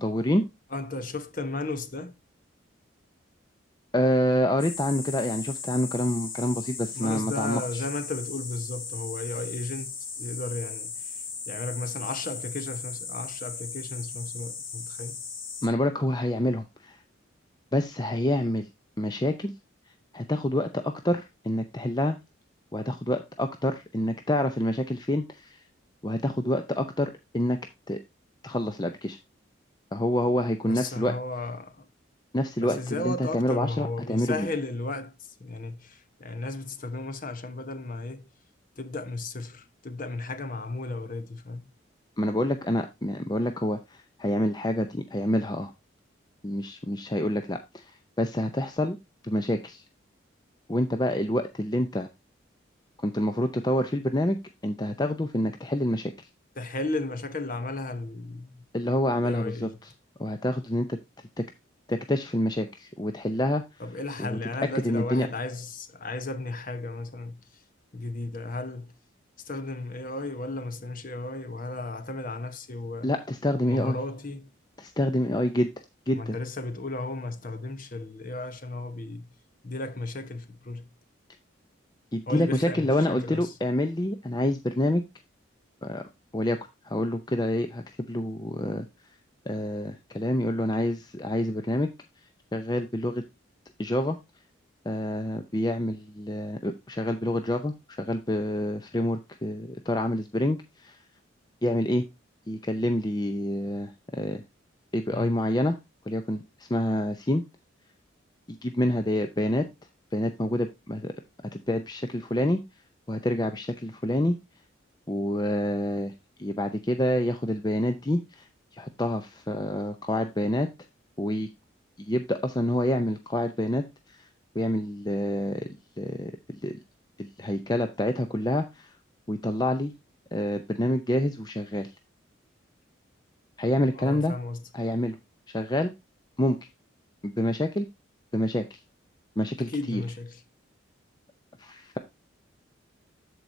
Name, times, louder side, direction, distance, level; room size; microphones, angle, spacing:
voice 1, 0.0-0.5 3.9-7.8 15.6-17.0 17.7-18.7 19.0-19.5 20.1-22.2 22.7-25.6 26.0-27.6 27.9-28.0 28.4-29.2 29.9-31.1 32.3-34.5 42.2-45.7 46.4-49.0 49.2-49.8 50.7-52.1 53.0-54.4 54.6-56.1 58.7-59.7 60.2-61.0 61.4-61.5 61.9-63.6 64.2-64.4 64.7-65.3 73.0-74.0 74.8-75.7 76.1-76.4 82.1-85.0 85.8-86.0 86.3-86.6 86.8-88.9 89.5-91.9 92.5-93.2 93.8-94.2 94.9-101.0 101.6-102.0 102.5-104.4 104.9-105.7 106.1-107.4 108.5-109.7 110.1-111.1 111.5-112.6 113.1-114.4 115.1-116.1 116.4-118.5 118.7-120.7 121.2-121.5 122.0-124.3 124.5-125.7 126.0-126.8 127.2-128.9 129.3-129.9 130.3-131.9 133.6-134.3 134.7-135.2 135.5-135.9 136.4-136.6 137.2-137.9 138.3-138.8 139.4-140.0 141.6-142.0, left 1 dB, 20° left, 0.6 m, -27 dB
voice 2, 0.7-2.1 6.9-9.9 10.2-11.1 11.5-15.2 30.6-31.9 32.6-38.3 38.8-41.7 56.6-58.7 59.1-59.7 63.8-67.5 67.9-69.0 69.5-73.1 73.5-74.5 76.1-79.3 79.6-80.9 82.3-83.5 105.1-105.5 133.9-134.7 139.6-140.4, left 2 dB, 45° left, 1.0 m, -34 dB
sound 1, 4.6-15.7, left 5 dB, 80° left, 2.3 m, -37 dB
13.5 x 4.6 x 2.6 m
head